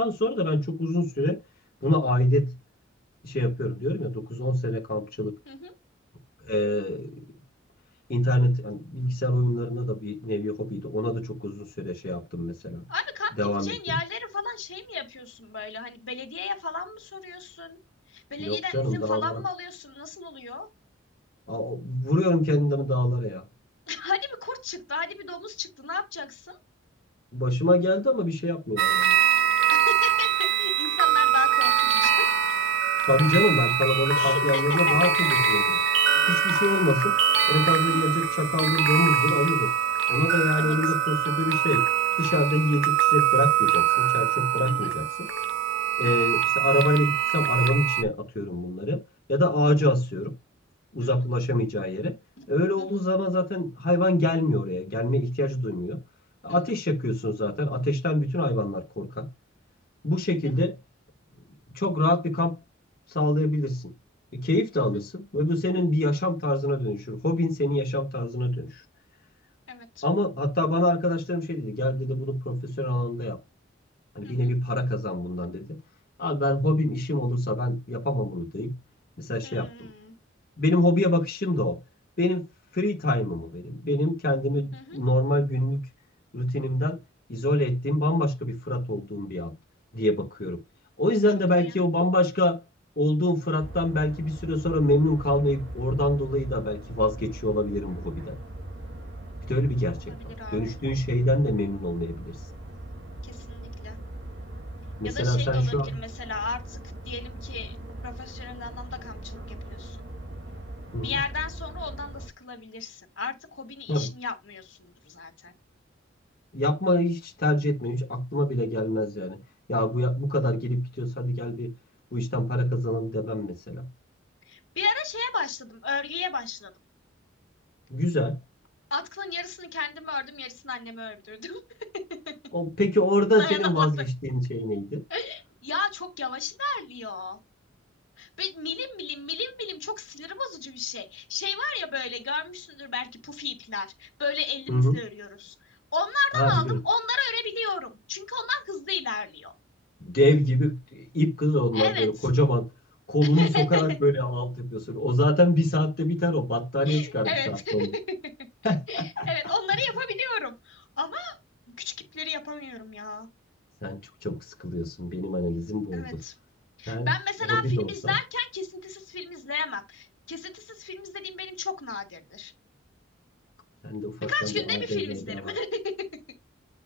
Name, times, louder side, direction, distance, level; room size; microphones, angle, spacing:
voice 1, 0.0-1.4 1.8-2.5 3.2-5.4 6.4-7.2 8.1-12.9 13.4-14.0 18.4-19.4 21.5-23.5 27.3-29.2 33.1-35.8 36.3-37.2 37.5-39.7 40.1-41.9 42.2-45.3 46.0-49.0 49.3-50.3 50.9-52.2 52.5-56.0 56.4-59.3 60.0-60.8 61.7-62.6 63.1-63.9 64.3-68.8 70.0-73.4 74.2-75.8 76.2-78.8 79.2-79.9 80.6-81.8 82.2-82.5 82.7-85.9 86.3-87.0 87.3-89.5 89.9-90.6 91.0-92.6 93.0-98.4 99.4-100.1 100.5-102.3 105.0-106.0 110.9-111.2 113.9-114.1 116.5-119.4 119.7-121.7 122.1-123.9 127.9-128.4 132.5-135.0 144.7-145.0 146.3-146.8 150.0-152.7 153.1-157.9 158.6-159.3 163.8-166.2 166.9-167.1 167.4-168.2 173.8-175.6, left 1 dB, 50° left, 1.6 m, -25 dB
voice 2, 12.9-17.8 18.1-20.7 23.9-26.6 29.7-32.3 33.9-35.1 37.2-37.3 37.9-38.2 40.6-40.8 44.6-44.9 46.0-46.1 49.6-49.7 51.0-51.1 52.4-52.5 52.8-52.9 56.5-56.6 69.7-70.0 74.2-74.5 79.4-80.1 84.7-85.0 91.6-91.7 100.1-100.6 103.2-104.0 105.0-107.8 108.0-110.0 111.0-115.5 124.5-126.7 128.9-131.6 132.3-132.4 133.4-133.9 135.1-137.4 138.2-145.5 145.9-149.5 151.7-152.1 153.2-153.8 156.9-157.9 158.6-161.4 161.8-163.3 165.9-166.3 166.8-172.5 174.3-175.8, left 5 dB, 90° left, 2.4 m, -32 dB
sound 1, 28.8-48.0, right 9 dB, 85° right, 1.1 m, -23 dB
sound 2, 93.6-112.3, right 1 dB, 65° right, 2.3 m, -40 dB
9.3 x 6.4 x 2.3 m
head